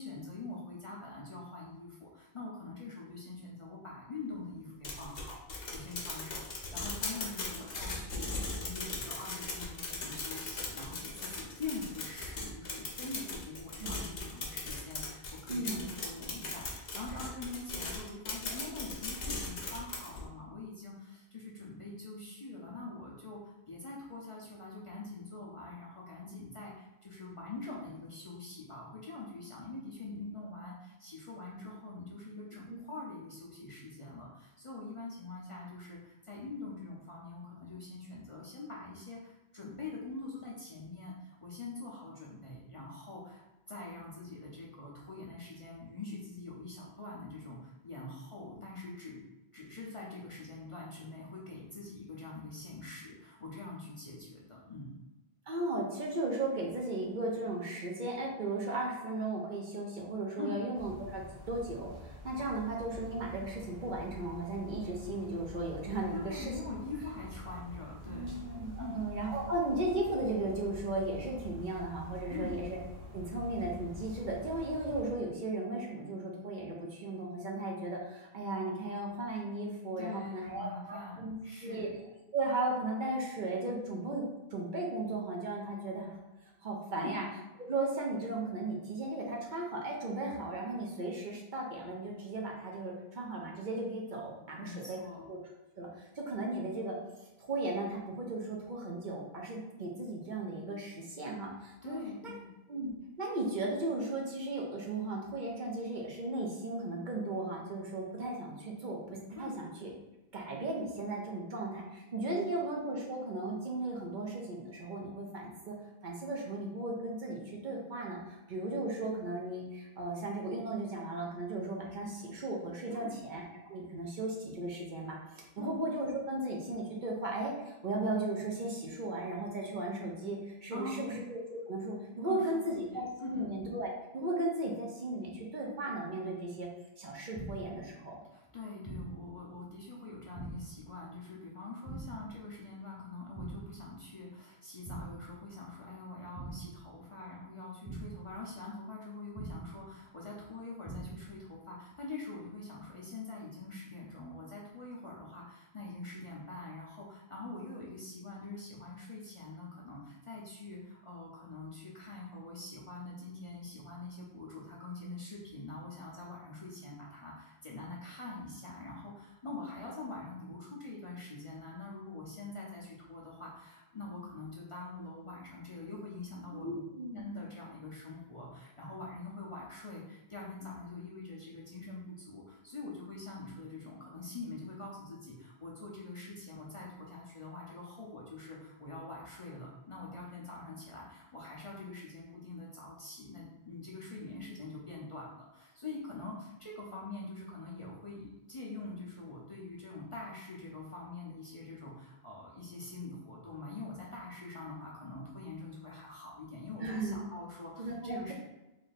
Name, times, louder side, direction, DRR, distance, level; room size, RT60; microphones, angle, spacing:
voice 1, 0.0-49.3 49.5-55.0 60.4-60.6 66.1-68.4 68.8-69.0 72.3-72.5 80.0-82.0 87.0-87.2 94.6-95.2 101.8-102.5 109.4-109.6 112.2-112.6 122.9-123.2 125.6-125.7 130.7-131.2 132.2-132.9 133.2-133.5 138.3-176.8 177.1-208.3, left 3 dB, 40° left, -5 dB, 0.6 m, -44 dB
sound 1, 4.8-20.3, left 3 dB, 70° left, 1.0 m, -39 dB
voice 2, 15.5-15.8 32.7-32.8 55.5-61.2 61.5-66.5 68.0-72.8 73.1-81.3 81.6-81.9 82.3-84.2 84.5-86.2 86.4-87.3 87.6-95.0 95.3-95.4 95.8-102.3 102.7-102.9 103.2-109.9 110.3-115.8 116.0-136.7 137.0-138.1 176.5-177.2 206.8-207.2 207.8-208.3, right 2 dB, 55° right, -1 dB, 0.8 m, -36 dB
sound 2, 60.7-75.1, left 1 dB, 70° right, 1.3 m, -47 dB
sound 3, 137.3-137.8 138.8-139.3 140.3-140.8 141.8-142.3 143.3-143.8 144.8-145.3 146.3-146.8 147.8-148.3 149.3-149.8 150.8-151.3, right 2 dB, 10° right, 0.7 m, -43 dB
3.3 x 2.6 x 4.0 m, 1.0 s
omnidirectional pair, 1.0 m